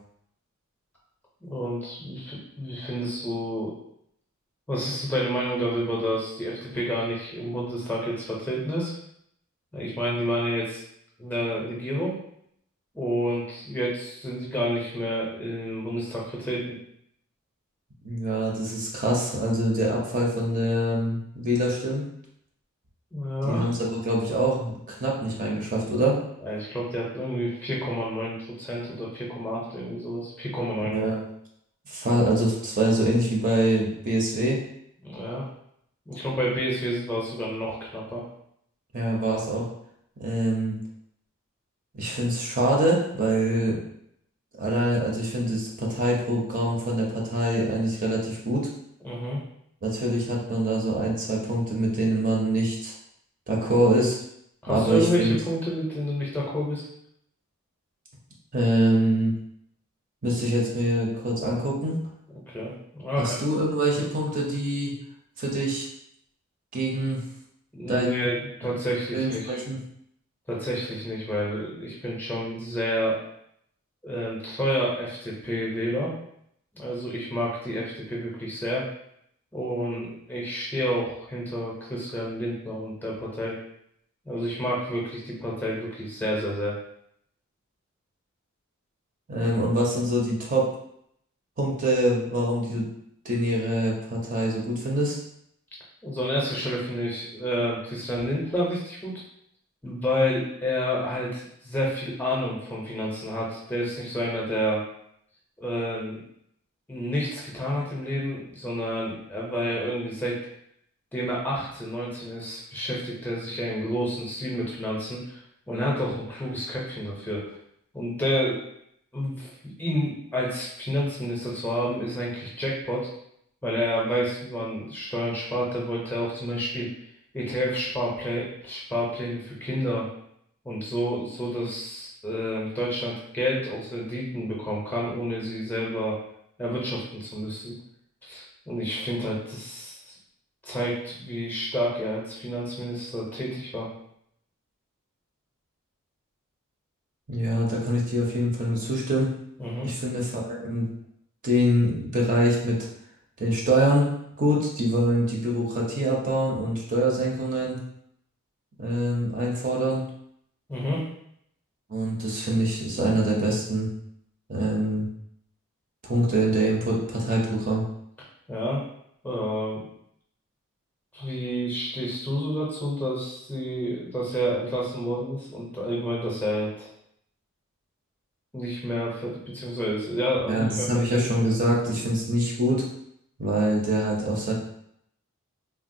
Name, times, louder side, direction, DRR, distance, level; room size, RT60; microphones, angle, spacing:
voice 1, 1.4-3.7 4.7-8.9 9.7-10.8 11.2-12.1 12.9-16.8 23.1-23.7 26.4-31.1 35.0-35.5 36.1-38.2 49.0-49.4 54.6-56.8 62.5-63.4 67.7-69.6 70.5-73.2 74.0-76.1 76.7-78.9 79.5-83.6 84.2-86.8 96.0-99.2 99.8-104.8 105.6-106.2 106.9-110.4 111.1-117.4 117.9-118.6 119.1-123.1 123.6-126.9 127.3-130.1 130.6-136.2 136.6-137.7 138.2-140.1 140.6-143.9 149.6-149.9 160.7-161.0 168.5-168.8 169.2-169.8 171.1-176.9 178.5-181.4, equal, 10° left, -5 dB, 0.6 m, -29 dB
voice 2, 18.0-22.0 23.4-26.2 30.9-31.2 31.9-34.6 38.9-39.7 40.2-40.8 41.9-43.8 44.6-48.7 49.8-52.9 53.5-54.2 54.7-55.3 58.5-59.3 60.2-62.0 63.2-65.0 65.4-65.9 66.7-67.2 67.9-68.3 69.1-69.8 89.3-90.7 91.6-92.9 93.2-95.2 147.3-149.3 149.8-150.9 151.4-152.8 153.4-154.1 154.4-157.8 158.8-160.1 161.9-163.9 164.5-165.0 166.0-167.8 180.5-182.8 183.4-184.5, right 1 dB, 40° right, -2 dB, 0.5 m, -24 dB
3.3 x 2.1 x 2.6 m, 0.72 s
head